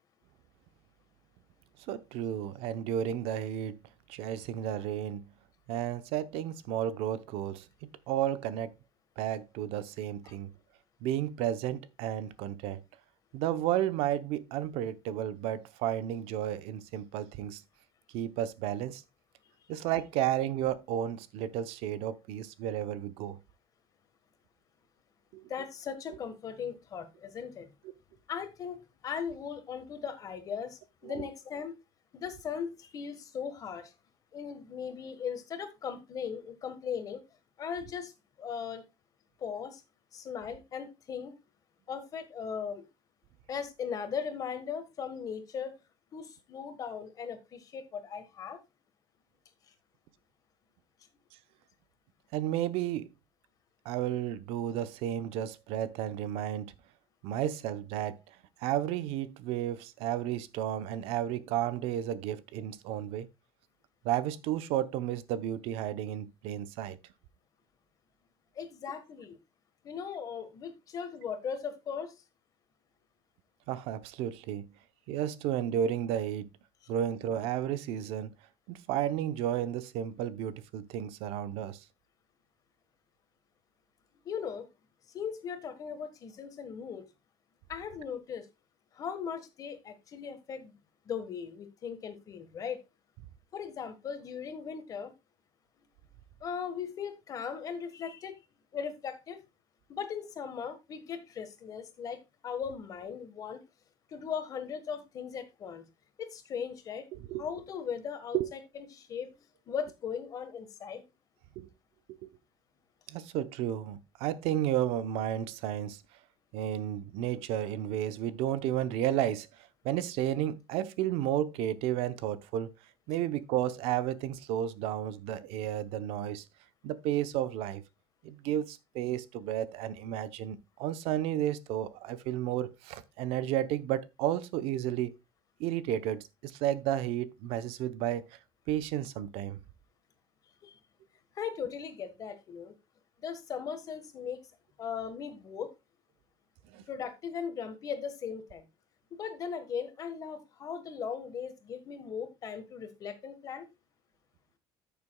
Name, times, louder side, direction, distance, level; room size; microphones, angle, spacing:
voice 1, 1.9-3.8 4.1-5.2 5.7-8.7 9.2-10.5 11.0-12.8 13.3-17.6 18.1-19.0 19.7-23.4 25.3-25.5 31.0-31.2 52.3-53.1 53.8-56.7 57.2-58.2 58.6-63.3 64.0-67.0 73.7-74.7 75.1-76.5 76.9-78.3 78.7-81.8 107.1-107.5 108.3-108.5 111.6-111.7 112.1-112.3 113.1-116.0 116.5-119.5 119.8-122.7 123.1-126.4 126.8-127.8 128.2-135.1 135.6-138.2 138.7-139.6 146.7-146.8, right 11 dB, 85° right, 0.8 m, -32 dB
voice 2, 25.5-27.7 28.3-31.8 32.1-33.9 34.3-37.2 37.6-38.1 38.4-38.8 39.4-39.8 40.1-41.3 41.9-42.9 43.5-45.8 46.1-48.6 68.5-69.4 69.8-72.1 84.2-84.7 85.1-87.1 87.7-88.5 88.9-90.7 91.0-92.9 93.5-95.1 96.4-98.4 98.7-99.4 99.9-103.6 104.1-105.8 106.2-107.1 107.4-109.3 109.7-111.0 140.6-140.8 141.3-142.7 143.2-144.4 144.8-145.7 146.9-148.6 149.1-153.6, left 7 dB, 40° left, 1.4 m, -38 dB
14.0 x 6.8 x 2.3 m
cardioid pair, 160°, 10 cm